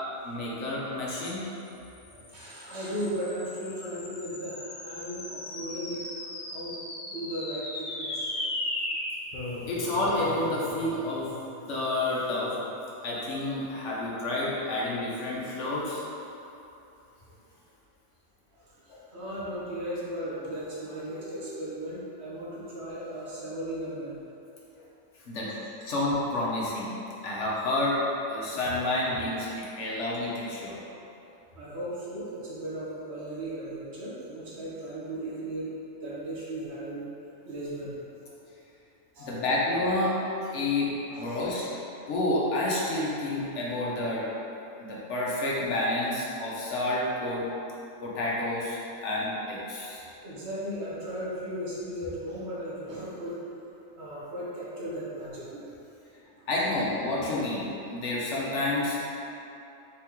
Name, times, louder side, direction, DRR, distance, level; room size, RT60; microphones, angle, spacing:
voice 1, 0.3-1.5 9.7-11.3 11.7-12.5 13.0-16.0 25.3-25.5 25.9-26.9 27.2-28.0 28.3-29.5 29.8-30.8 39.3-40.1 40.5-40.9 41.2-41.7 42.1-44.3 44.9-47.5 48.0-48.8 49.0-50.0 56.5-59.0, left 2 dB, 75° left, -5 dB, 1.1 m, -29 dB
sound 1, 1.9-12.5, left 1 dB, 50° left, 0.7 m, -38 dB
voice 2, 2.1-6.8 7.1-8.3 17.3-17.4 18.5-24.2 25.4-25.6 29.7-29.9 31.5-37.1 37.4-38.3 39.1-39.4 41.1-41.4 50.2-53.4 53.9-55.7 56.4-56.5, right 1 dB, 65° right, -8 dB, 1.2 m, -36 dB
4.0 x 3.6 x 2.9 m, 2.8 s
omnidirectional pair, 1.2 m